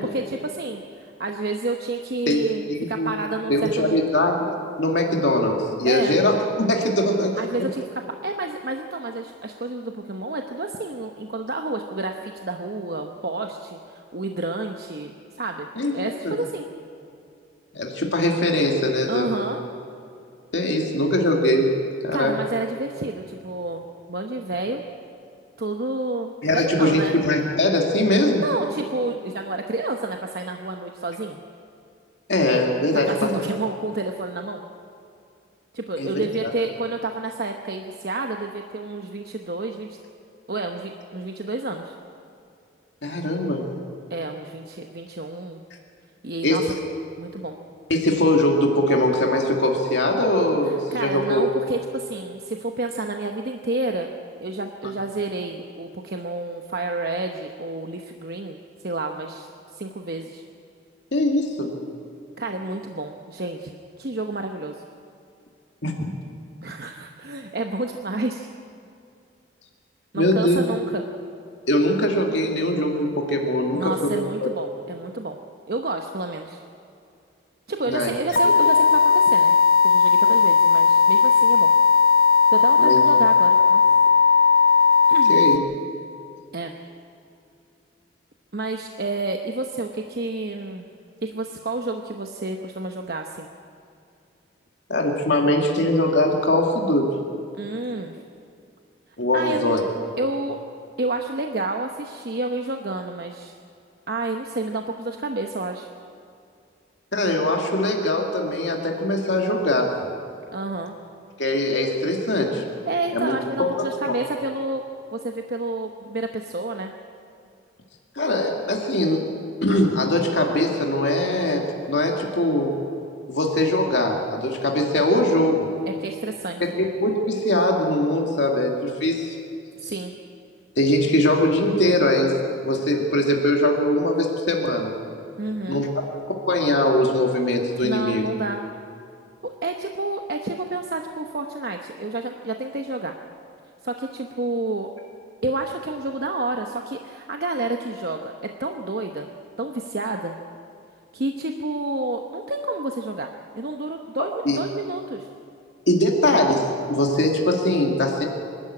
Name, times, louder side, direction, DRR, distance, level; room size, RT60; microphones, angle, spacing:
voice 1, 0.0-4.0 5.8-6.2 7.4-15.7 15.9-16.6 19.1-19.6 22.1-24.8 25.6-27.1 28.3-31.4 32.9-34.6 35.7-40.0 40.5-41.9 44.1-45.6 46.2-46.8 47.2-47.6 50.7-54.1 54.4-60.4 62.4-64.8 66.6-68.5 70.1-71.0 73.7-75.4 75.7-76.6 77.7-79.5 79.8-81.7 82.5-83.8 85.1-85.3 86.5-86.7 88.5-90.9 91.2-93.5 97.5-98.2 99.3-99.8 100.2-100.6 101.0-103.5 104.1-105.9 110.5-110.9 112.9-114.8 115.1-116.9 125.9-126.8 129.8-130.1 135.4-135.8 137.8-138.7 139.4-143.1 143.8-144.9 145.4-149.3 149.6-150.4 151.1-155.3, right 2 dB, 55° right, 4 dB, 1.0 m, -29 dB
voice 2, 2.7-3.1 3.5-4.3 4.8-6.4 6.7-7.3 15.8-16.3 17.7-19.3 20.5-21.7 22.0-22.4 26.4-28.4 32.3-33.3 36.0-36.5 43.0-43.6 46.4-46.6 47.9-51.5 61.1-61.7 65.8-65.9 70.2-70.6 71.7-74.5 77.9-78.1 82.8-83.0 85.3-85.6 94.9-97.1 99.2-99.8 107.1-110.0 111.4-112.6 113.1-113.7 114.0-114.2 118.2-119.2 119.6-122.7 123.3-125.7 126.6-129.4 129.8-129.9 130.8-132.4 132.6-134.9 135.7-136.0 136.5-138.2 154.4-154.6 155.9-158.3, left 1 dB, 75° left, 1 dB, 2.3 m, -21 dB
sound 1, 78.3-85.6, left 5 dB, 45° left, 0.7 m, -16 dB
25.5 x 13.0 x 8.7 m, 2.5 s
head